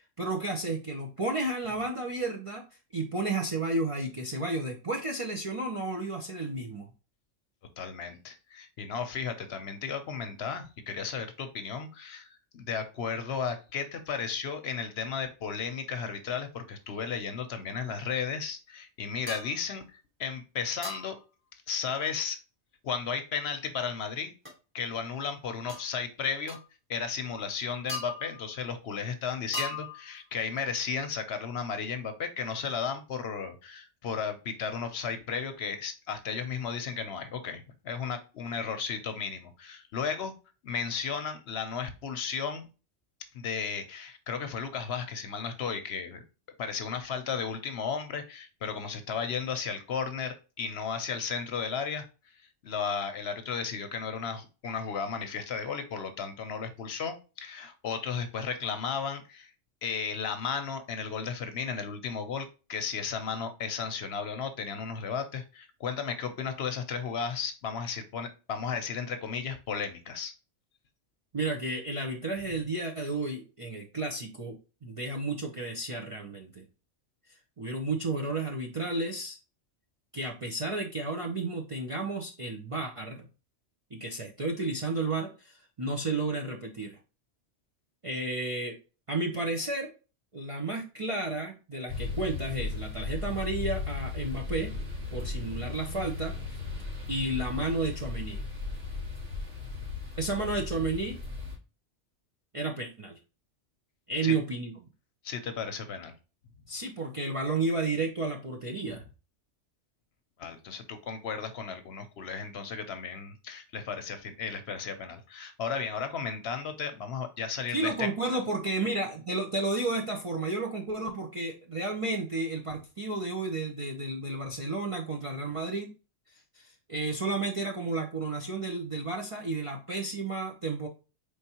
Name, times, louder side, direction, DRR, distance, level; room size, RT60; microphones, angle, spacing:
voice 1, 0.2-2.6 2.9-6.9 71.3-74.5 74.8-76.6 77.6-79.4 80.1-83.3 83.9-87.0 88.0-88.7 89.1-89.9 90.3-94.7 95.1-96.3 97.1-98.4 100.2-101.2 102.5-103.2 104.1-104.7 106.7-109.0 117.7-125.9 126.6-130.9, right 2 dB, 40° right, 0 dB, 0.5 m, -32 dB
voice 2, 7.8-12.3 12.5-21.2 21.7-22.4 22.8-24.3 24.7-26.6 26.9-40.3 40.6-42.7 43.3-46.2 46.6-52.1 52.6-59.5 59.8-70.3 104.2-104.3 105.2-106.1 110.4-118.1, left 6 dB, 65° left, 8 dB, 0.8 m, -34 dB
sound 1, 19.3-19.6 20.8-21.2 24.5-24.6 25.7-25.9 26.5-26.6 27.9-28.6 29.5-30.2, left 3 dB, 10° right, 1.7 m, -38 dB
sound 2, 91.9-101.6, left 4 dB, 80° right, 2.2 m, -36 dB
4.5 x 3.4 x 2.8 m, 0.33 s
omnidirectional pair, 1.2 m